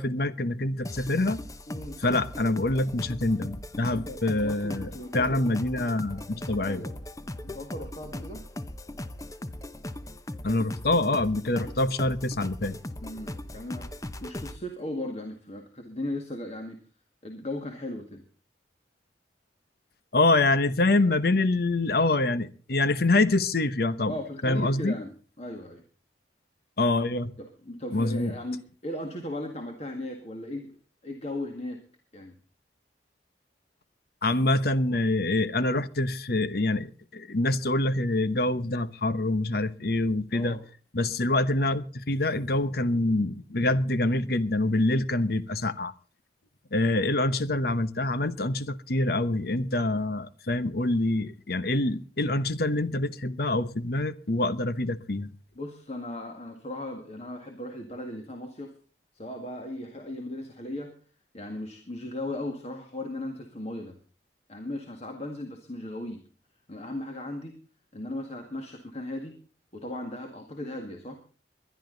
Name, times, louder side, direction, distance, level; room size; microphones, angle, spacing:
voice 1, 0.0-1.4 2.0-6.9 10.4-12.8 20.1-24.1 24.4-24.9 26.8-27.3 27.9-28.3 34.2-40.6 40.9-45.9 46.7-55.3, left 2 dB, 60° left, 1.0 m, -26 dB
sound 1, 0.8-14.6, left 1 dB, 20° left, 0.8 m, -39 dB
voice 2, 1.7-2.0 3.9-5.4 6.6-7.0 7.4-8.5 11.5-11.7 13.0-13.9 14.2-16.9 17.2-18.2 24.1-25.8 27.4-30.8 31.0-31.8 32.1-32.4 40.3-40.6 55.6-58.8 59.1-61.0 61.3-64.0 64.5-66.2 66.7-67.6 67.9-69.4 69.7-71.1, left 1 dB, 35° left, 1.9 m, -37 dB
21.5 x 11.5 x 4.0 m
head